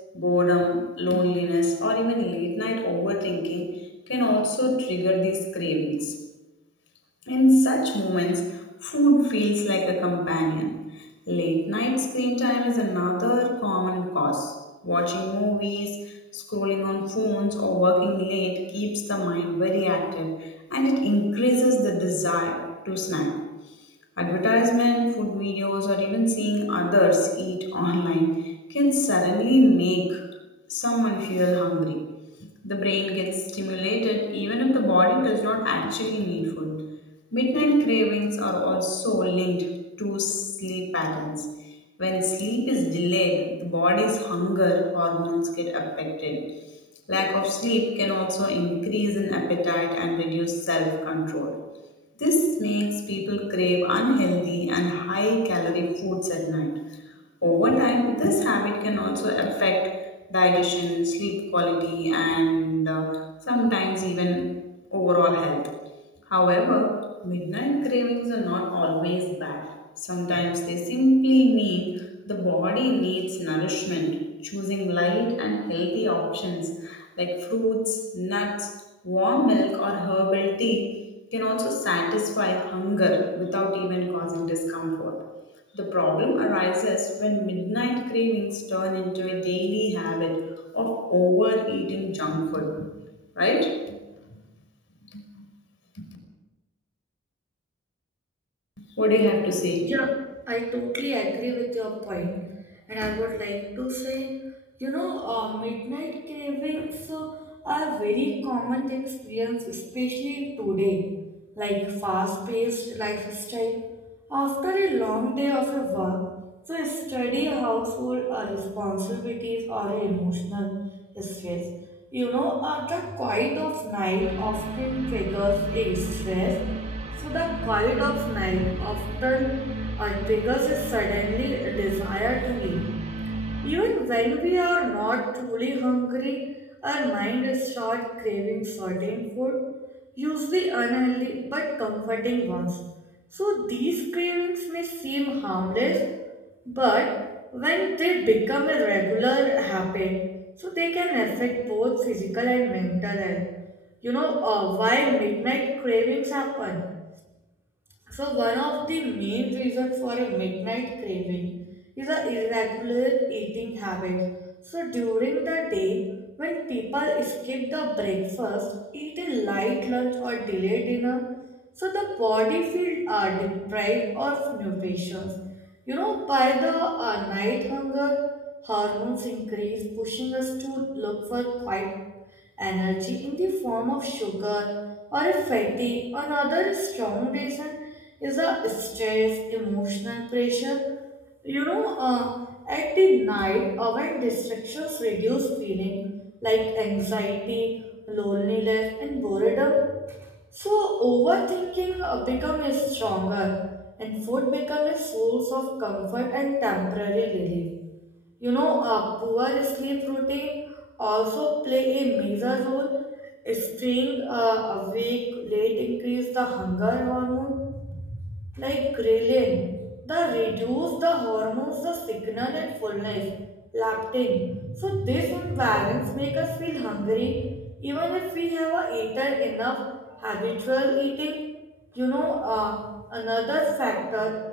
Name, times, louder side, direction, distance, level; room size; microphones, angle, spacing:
voice 1, 0.1-3.7 4.1-6.1 7.3-14.6 14.8-16.0 16.3-23.4 24.2-30.3 30.7-32.0 32.6-36.8 37.3-39.7 40.0-41.5 42.0-46.4 47.1-51.6 52.2-56.7 57.4-60.0 60.3-64.5 64.9-65.7 66.3-69.7 70.0-78.7 79.0-81.0 81.3-85.2 85.7-90.4 90.7-92.9 93.4-93.8 96.0-96.1 99.0-99.9, left 1 dB, 75° left, 5.8 m, -24 dB
voice 2, 100.5-102.4 102.9-104.3 104.8-107.4 107.6-111.1 111.6-113.8 114.3-116.3 116.7-120.8 121.1-121.7 122.1-126.6 127.2-132.9 133.6-136.4 136.8-139.7 140.2-142.8 143.3-146.1 146.6-147.2 147.5-150.2 150.6-153.5 154.0-156.8 158.1-161.6 162.0-164.3 164.7-166.0 166.4-171.3 171.8-175.3 175.9-178.3 178.6-181.9 182.6-184.8 185.1-187.8 188.2-190.9 191.4-192.4 192.6-196.1 196.4-197.8 198.1-199.9 200.5-203.6 204.0-207.7 208.4-210.6 211.0-213.0 213.4-218.1 218.5-223.3 223.7-231.4 231.9-234.4, equal, 10° right, 5.0 m, -26 dB
sound 1, 124.2-133.8, right 2 dB, 35° right, 2.2 m, -33 dB
27.0 x 19.0 x 6.1 m
head